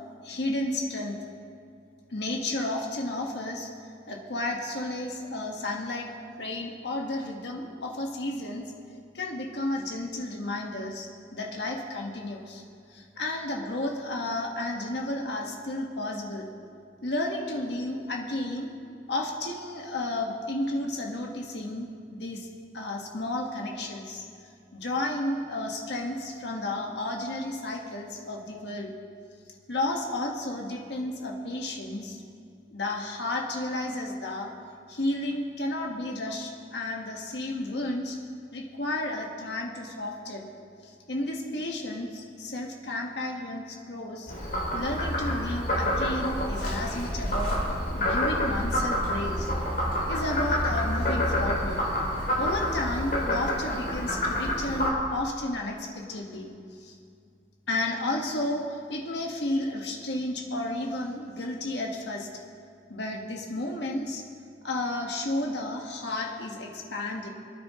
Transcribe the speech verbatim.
hidden strength. Nature often offers a quiet solace, a sunlight, rain, or the rhythm of a seasons can become a gentle reminders that life continues and the growth uh, and renewal are still possible. Learning to live again often uh, includes a noticing these uh, small connections, drawing uh, strengths from the ordinary cycles of the world. Loss also depends on patience. The heart realizes the healing cannot be rushed and the same wounds require a time to soften. In this patience, self-compassion grows. Learning to live again is as much about giving oneself grace. It's about uh, moving forward. Over time, laughter begins to return often unexpectedly. And also, it may feel strange or even guilty at first, but these moments uh, show the heart is expanding.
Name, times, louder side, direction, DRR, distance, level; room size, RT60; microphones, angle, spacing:
voice 1, 0.2-1.1 2.1-3.7 4.1-6.1 6.4-8.7 9.1-12.6 12.9-16.5 17.0-18.7 19.1-22.5 22.7-24.3 24.7-28.9 29.7-32.2 32.7-34.5 34.9-38.2 38.5-40.5 40.8-44.3 44.7-47.6 47.9-49.5 50.1-51.8 52.4-56.5 56.8-56.9 57.7-62.3 62.9-64.2 64.6-67.3, left 1 dB, 70° left, 0 dB, 1.7 m, -32 dB
Frog, 44.3-54.9, left 1 dB, 45° left, 2.8 m, -28 dB
26.5 x 9.5 x 3.2 m, 2.3 s
head